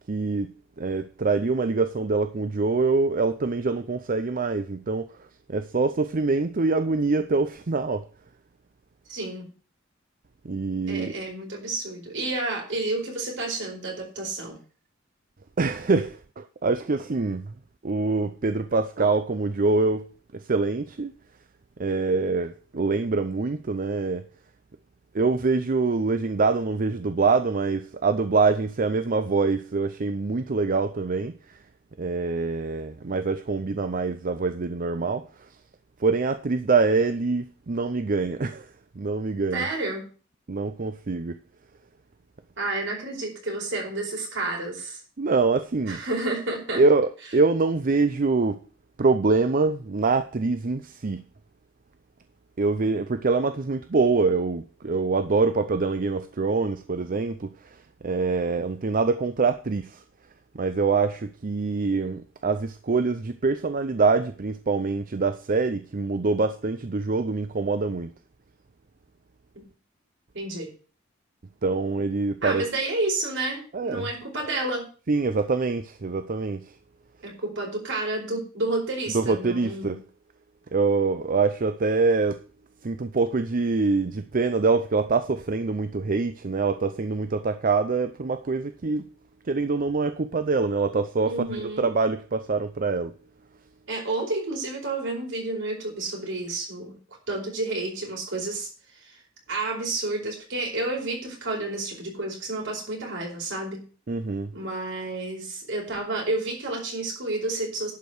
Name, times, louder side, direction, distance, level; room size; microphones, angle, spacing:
voice 1, 0.1-0.5 0.8-5.1 5.5-8.1 10.4-11.1 15.6-17.5 17.8-21.1 21.8-24.3 25.1-31.6 32.0-35.3 36.0-38.7 39.0-39.7 40.5-41.4 45.2-46.0 46.7-48.6 49.0-51.2 52.6-60.0 60.5-68.1 71.6-72.6 73.7-74.1 75.1-76.7 79.1-80.0 80.7-82.4 82.8-89.1 89.4-93.1 104.1-104.5, right 4 dB, 45° right, 0.6 m, -25 dB
voice 2, 9.1-9.5 10.9-14.6 39.5-40.0 42.6-45.0 45.9-46.8 70.3-70.7 72.4-74.8 77.2-79.9 91.3-91.9 93.9-97.0 97.3-99.2 99.5-103.8 104.5-107.9, right 2 dB, 65° right, 4.9 m, -30 dB
11.5 x 5.2 x 8.0 m
head